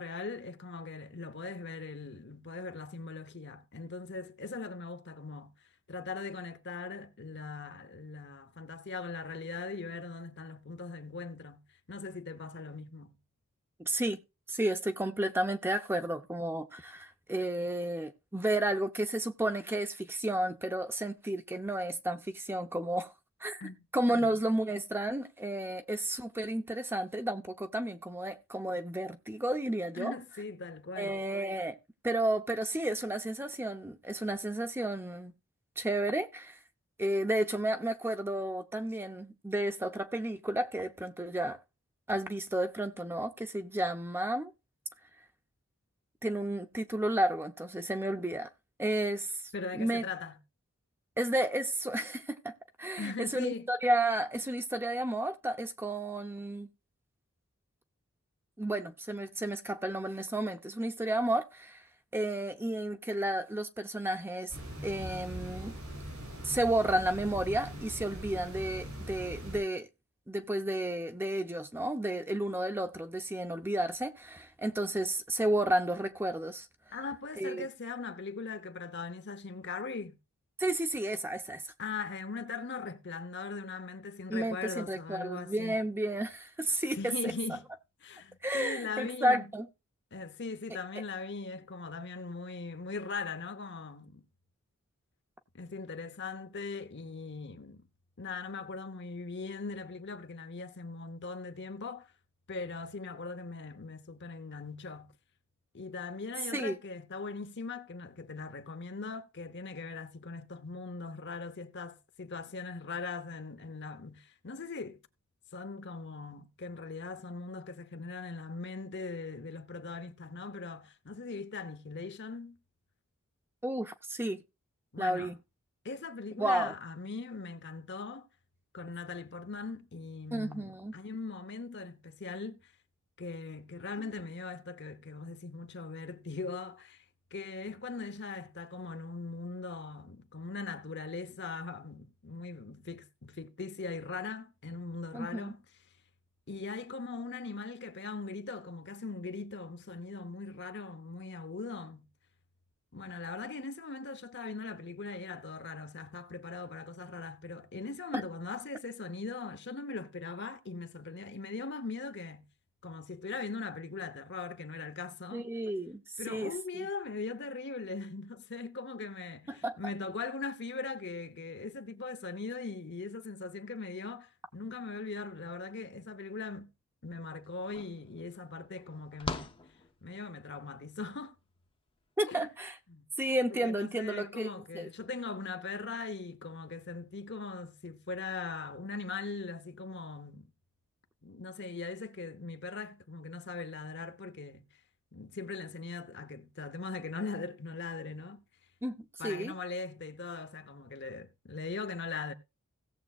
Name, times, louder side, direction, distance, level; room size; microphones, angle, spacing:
voice 1, 0.0-5.5 5.9-13.2 23.6-23.8 24.1-24.3 29.9-31.2 49.5-50.4 53.0-53.7 76.9-80.2 81.8-85.8 86.9-87.6 88.0-89.5 90.1-94.3 95.5-97.9 98.2-102.1 102.5-105.1 105.7-115.0 115.5-122.6 124.9-125.3 125.8-128.3 128.7-132.7 133.2-137.0 137.3-145.6 146.5-152.1 152.9-162.5 162.8-165.5 166.2-176.7 177.0-179.5 180.0-181.3 182.3-182.5 182.9-183.1 183.5-190.5 191.2-194.7 195.1-198.4 199.2-202.3, left 4 dB, 55° left, 0.9 m, -40 dB
voice 2, 13.8-14.2 14.5-23.1 23.4-23.6 23.9-30.1 31.0-31.8 32.0-35.3 35.8-36.6 37.0-41.6 42.1-44.5 46.2-48.5 48.8-49.4 49.7-50.0 51.2-52.5 52.8-56.7 58.6-61.8 62.1-64.6 64.8-65.7 66.4-69.9 70.3-76.7 77.4-77.7 80.6-81.6 84.3-87.3 88.4-89.7 106.5-106.8 123.6-124.4 125.0-125.4 126.4-126.7 130.3-130.9 145.1-145.5 158.1-158.2 165.3-166.0 166.3-166.9 169.5-169.8 182.2-182.8 183.2-184.9 198.8-199.0 199.2-199.5, right 1 dB, 10° right, 0.7 m, -32 dB
sound 1, 64.5-69.6, equal, 80° right, 7.7 m, -42 dB
sound 2, 177.1-177.2 177.4-180.5, left 3 dB, 25° left, 0.6 m, -42 dB
17.0 x 7.6 x 2.4 m
head